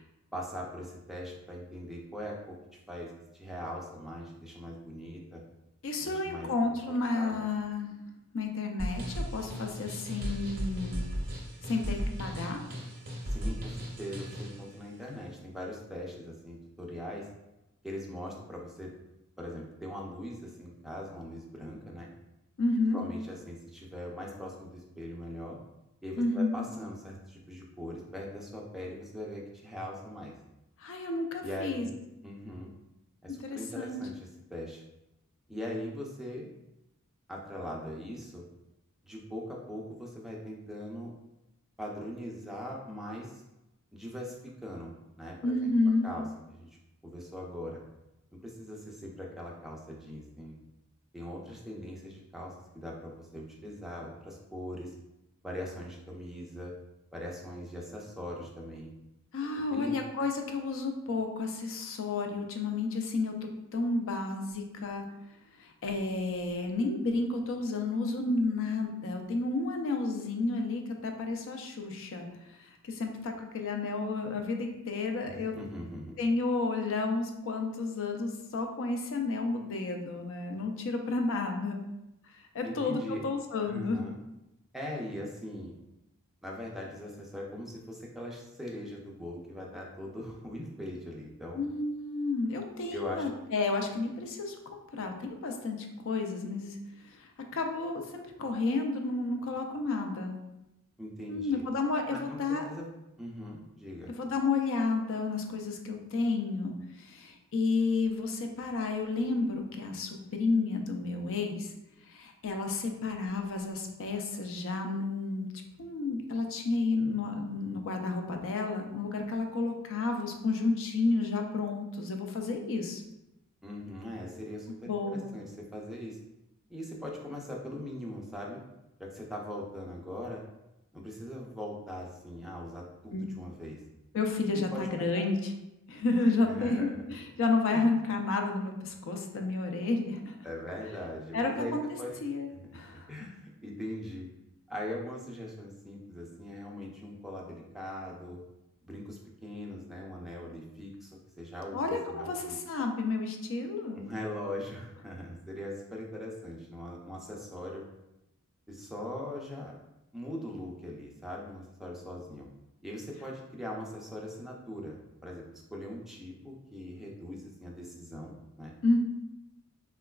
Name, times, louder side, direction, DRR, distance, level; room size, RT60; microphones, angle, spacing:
voice 1, 0.3-2.6 2.9-5.4 6.0-6.5 7.1-7.4 13.3-17.3 17.8-18.9 19.4-22.1 22.9-25.6 26.0-30.3 31.4-31.9 32.2-32.7 33.2-34.2 34.5-34.8 35.5-36.5 37.3-38.4 39.0-41.1 41.8-43.4 43.9-44.4 44.6-45.5 46.0-46.7 47.0-47.8 48.4-50.6 51.1-54.9 55.4-56.7 57.1-58.9 59.7-60.0 75.3-76.1 82.6-83.2 83.6-84.2 84.7-85.8 86.4-91.6 92.9-93.2 101.0-101.6 102.1-102.9 103.2-104.1 123.6-126.2 126.7-128.6 129.0-130.4 130.9-133.8 134.5-135.2 136.2-136.9 137.7-137.8 140.4-142.2 142.5-142.6 142.9-144.3 144.7-148.4 148.8-152.6 153.9-157.8 158.7-159.7 160.1-162.5 162.8-165.0 165.2-168.7, left 1 dB, ahead, -3 dB, 0.4 m, -41 dB
voice 2, 5.8-7.9 8.3-11.1 11.7-12.6 22.6-23.0 26.2-26.6 30.8-31.9 33.4-34.0 45.4-46.1 59.3-63.4 63.7-65.0 65.6-72.3 72.9-75.6 76.2-81.8 82.3-84.0 91.6-96.8 97.0-100.4 101.3-102.6 104.2-111.7 112.1-115.5 115.8-123.0 124.9-125.3 133.1-133.3 134.1-135.5 135.9-140.3 141.3-141.8 142.2-143.3 151.7-154.0 168.8-169.0, left 3 dB, 60° left, 4 dB, 0.4 m, -31 dB
sound 1, 8.8-14.6, equal, 40° right, 0.6 m, -36 dB
3.8 x 2.2 x 2.3 m, 0.91 s
head